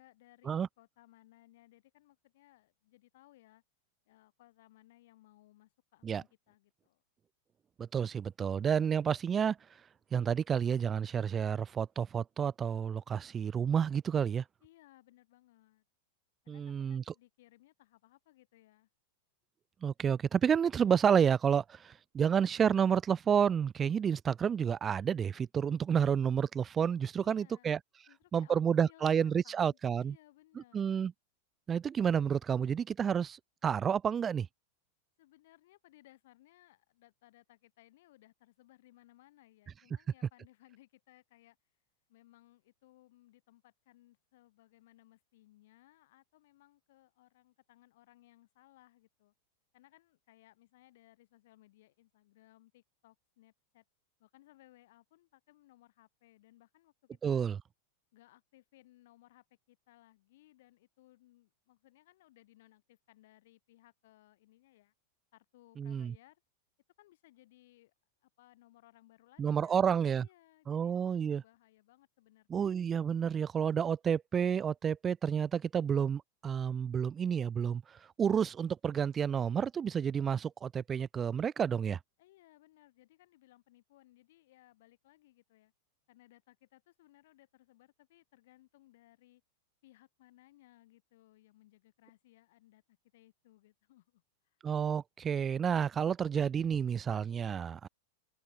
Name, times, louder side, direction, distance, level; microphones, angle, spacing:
voice 1, 0.0-3.6 4.1-7.0 14.6-15.8 16.4-18.9 27.1-27.8 28.1-31.0 35.2-41.6 42.1-49.3 49.7-53.8 54.2-57.5 58.1-64.9 65.3-66.4 67.0-67.9 68.2-72.7 82.2-85.7 86.1-89.4 89.8-94.6, left 16 dB, 55° left, 5.5 m, -63 dB
voice 2, 7.8-9.6 10.1-14.4 16.5-17.0 19.8-27.8 28.3-30.2 30.7-31.1 31.7-34.5 57.2-57.6 65.8-66.1 69.4-70.3 70.7-71.4 72.5-77.8 78.2-82.0 94.6-97.9, right 7 dB, 20° right, 0.5 m, -30 dB
figure-of-eight pair, 90°, 0 cm